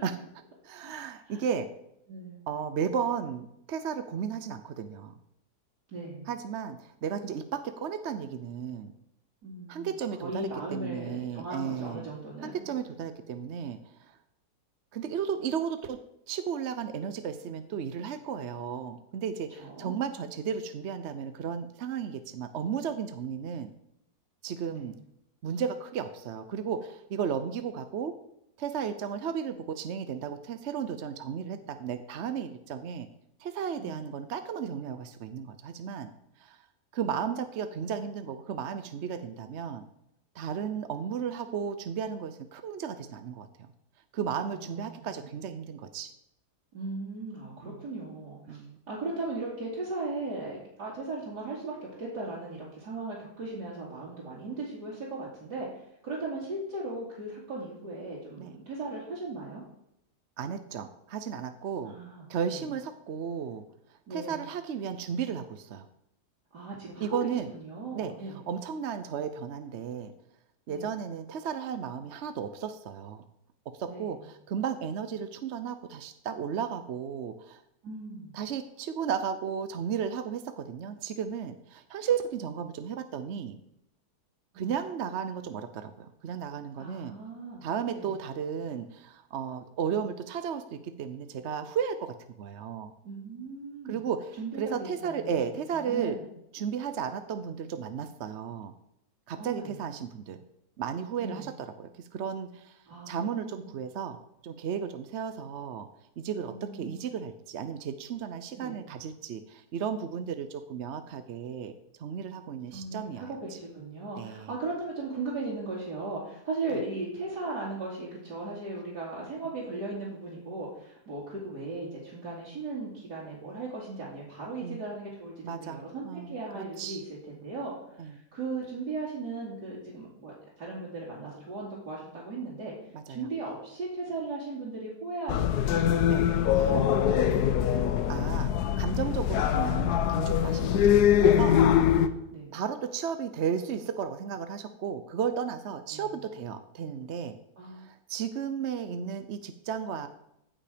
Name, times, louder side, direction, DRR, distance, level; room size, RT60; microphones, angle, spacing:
voice 1, 0.6-1.7 2.5-5.1 6.3-8.9 9.7-12.1 12.4-14.2 14.9-16.0 16.3-23.7 24.4-25.0 25.4-28.1 28.6-33.1 33.4-36.1 36.4-36.6 36.9-39.8 40.3-43.5 44.1-46.1 47.6-47.8 48.5-48.8 58.4-58.5 60.4-62.0 62.3-63.6 64.1-65.9 67.0-67.5 67.9-70.1 70.7-73.2 73.7-77.6 78.3-83.6 84.5-87.1 87.6-92.9 93.8-96.2 96.5-98.7 99.3-100.4 100.8-102.8 103.1-104.2 104.4-105.9 106.2-111.7 112.0-113.4 114.2-114.5 116.7-116.8 124.6-124.8 125.4-127.0 128.0-128.2 132.9-133.3 136.1-136.3 136.6-136.8 138.1-141.7 142.5-147.4 147.7-150.1, right 7 dB, 60° right, 9 dB, 0.8 m, -34 dB
voice 2, 5.9-6.2 9.4-12.7 19.6-19.9 24.7-24.9 33.8-34.1 44.5-45.2 46.7-59.6 61.8-62.6 64.1-64.4 66.5-67.1 67.5-68.4 70.7-70.9 73.9-74.1 77.8-78.3 84.5-84.7 86.8-87.6 87.9-88.1 93.0-94.0 94.4-96.3 99.3-99.7 101.2-101.5 102.9-103.7 106.4-107.0 108.6-108.8 112.7-132.7 133.1-137.5 142.0-142.6 145.9-146.0 147.6-147.9, right 3 dB, 90° right, -7 dB, 3.1 m, -38 dB
sound 1, 135.3-142.1, left 9 dB, 80° left, 1.2 m, -23 dB
15.5 x 5.7 x 5.0 m, 0.79 s
omnidirectional pair, 1.7 m